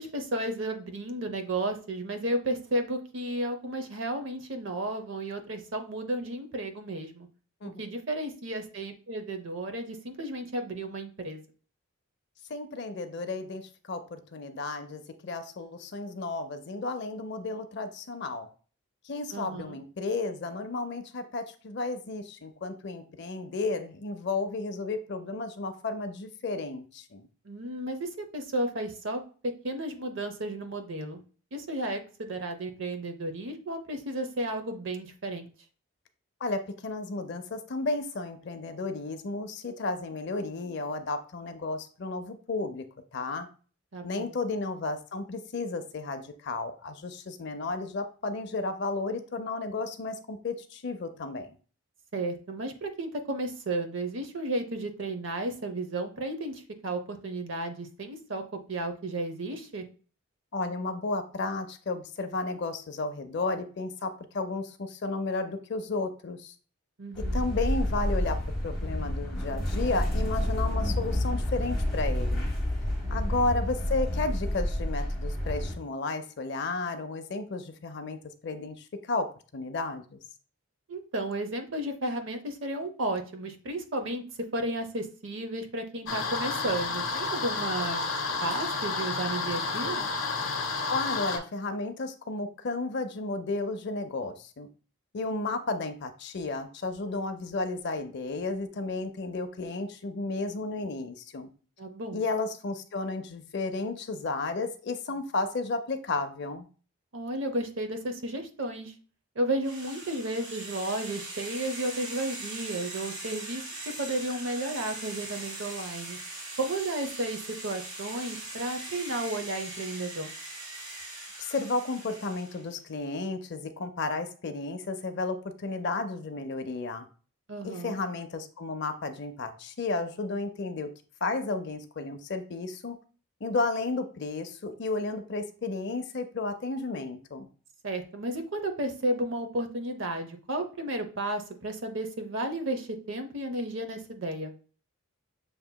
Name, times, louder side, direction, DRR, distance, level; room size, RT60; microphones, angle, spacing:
voice 1, 0.0-7.3 7.8-11.4 19.3-19.8 27.4-31.2 31.5-35.5 43.9-44.4 52.1-58.4 58.7-59.9 67.0-67.5 73.0-73.4 80.9-88.1 88.4-90.1 101.8-102.2 107.1-108.9 109.4-116.2 116.6-120.3 127.5-128.0 137.8-144.5, right 1 dB, 60° right, 7 dB, 0.7 m, -33 dB
voice 2, 12.5-18.5 19.0-27.3 36.4-42.8 43.1-43.5 44.0-51.5 60.5-66.5 67.3-68.4 68.6-72.5 73.1-80.2 90.9-94.7 95.1-101.5 102.1-106.7 121.4-127.0 127.6-130.9 131.2-133.0 133.4-137.5, left 3 dB, 50° left, 8 dB, 0.5 m, -33 dB
sound 1, 67.1-75.8, left 1 dB, ahead, 1.1 m, -29 dB
sound 2, 86.1-91.4, left 4 dB, 70° left, 1.0 m, -31 dB
sound 3, 109.6-122.7, right 2 dB, 80° right, 1.7 m, -41 dB
6.9 x 2.8 x 2.2 m, 0.38 s
head